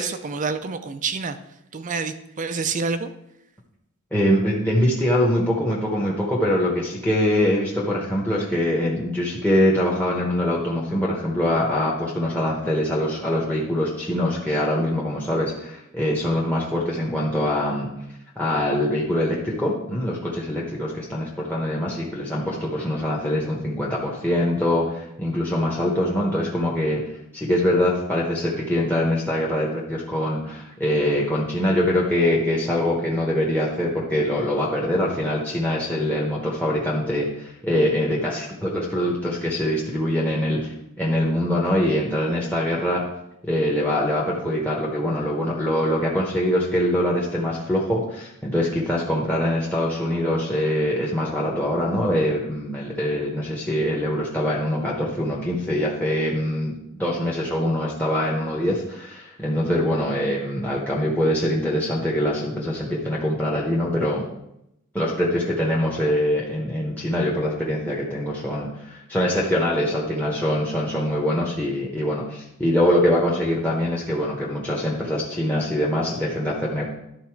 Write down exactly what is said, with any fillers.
eso, como algo como con China. ¿Tú me puedes decir algo? Eh, le he investigado muy poco, muy poco, muy poco, pero lo que sí que he visto, por ejemplo, es que yo sí que he trabajado en el mundo de la automoción. Por ejemplo, ha, ha puesto unos aranceles a los, a los vehículos chinos que ahora mismo, como sabes, eh, son los más fuertes en cuanto a, al vehículo eléctrico, ¿m? Los coches eléctricos que están exportando y demás, y les han puesto pues, unos aranceles de un cincuenta por ciento, incluso más altos, ¿no? Entonces, como que sí que es verdad, parece ser que quieren entrar en esta guerra de precios con, eh, con China. Yo creo que, que es algo que no debería hacer porque lo, lo va a perder. Al final, China es el, el motor fabricante eh, de casi todos los productos que se distribuyen en el, en el mundo, ¿no? Y entrar en esta guerra Eh, le, va, le va a perjudicar. Lo que, bueno, lo, bueno lo, lo que ha conseguido es que el dólar esté más flojo, entonces quizás comprar en Estados Unidos eh, es más barato ahora, ¿no? Eh, el, eh, no sé si el euro estaba en uno catorce, uno quince y hace mm, dos meses o uno estaba en uno diez. Entonces, bueno, eh, al cambio puede ser interesante que las empresas empiecen a comprar allí, ¿no? Pero los precios que tenemos eh, en, en China, yo por la experiencia que tengo, son, son excepcionales, al final son, son, son muy buenos y, y bueno, y luego lo que va a conseguir también es que, bueno, que muchas empresas chinas y demás dejen de hacer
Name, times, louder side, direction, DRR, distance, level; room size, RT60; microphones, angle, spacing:
voice 1, 0.0-1.4 1.7-3.1, right 4 dB, 35° right, 9 dB, 0.4 m, -27 dB
voice 2, 4.1-17.9 18.4-27.0 27.3-40.7 41.0-43.0 43.4-64.2 64.9-76.8, left 1 dB, 5° left, -5 dB, 1.0 m, -23 dB
11.5 x 4.1 x 4.6 m, 0.82 s
head